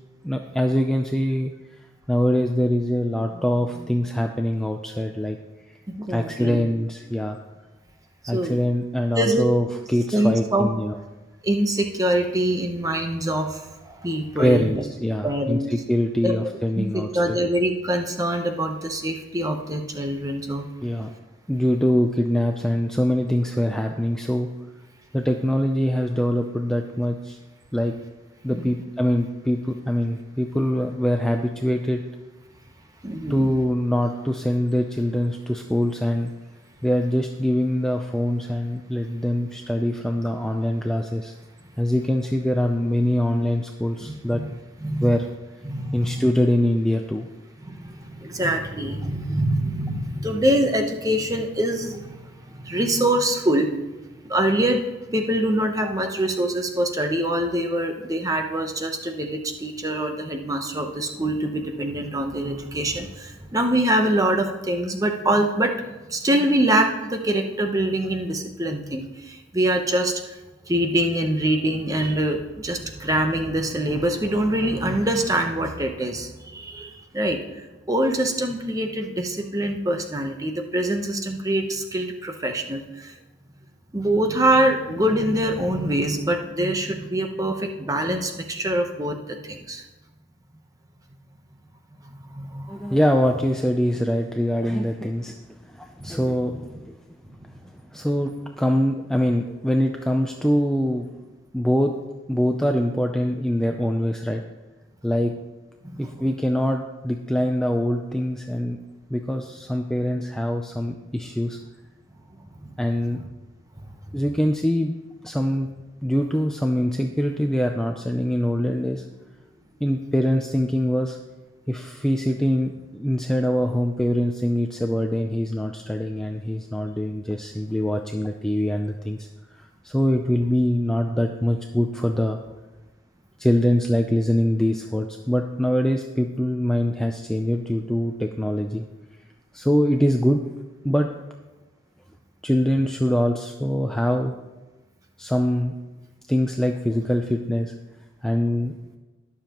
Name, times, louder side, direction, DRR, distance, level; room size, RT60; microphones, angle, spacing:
voice 1, 0.2-1.5 2.1-5.4 6.1-7.4 8.3-10.9 14.4-17.4 20.8-21.1 21.5-24.5 25.1-27.4 27.7-27.9 28.4-32.0 33.3-36.3 36.8-41.3 41.8-44.4 45.0-45.3 45.9-47.3 92.7-95.3 95.7-96.9 97.9-101.1 101.5-101.9 102.3-104.4 105.0-105.3 106.0-108.8 109.1-111.6 112.8-113.2 114.1-114.9 115.2-115.7 116.0-119.0 119.8-121.2 121.7-129.3 129.8-132.4 133.4-138.8 139.5-140.4 140.8-141.1 142.4-144.3 145.2-145.7 146.3-147.7 148.2-148.7, equal, 5° left, 3 dB, 0.4 m, -23 dB
voice 2, 5.9-6.6 8.2-8.6 9.1-9.5 10.1-10.7 11.4-14.7 15.2-15.7 16.2-16.3 16.8-20.7 28.5-28.7 33.0-33.5 44.0-44.5 44.8-45.1 45.6-46.3 47.6-53.8 54.3-54.8 55.1-65.8 66.1-70.4 70.7-83.1 83.9-89.8 92.0-92.9 96.0-96.2 105.9-106.3 112.6-112.7, right 1 dB, 15° right, 5 dB, 0.8 m, -24 dB
20.5 x 7.1 x 3.0 m, 1.2 s
head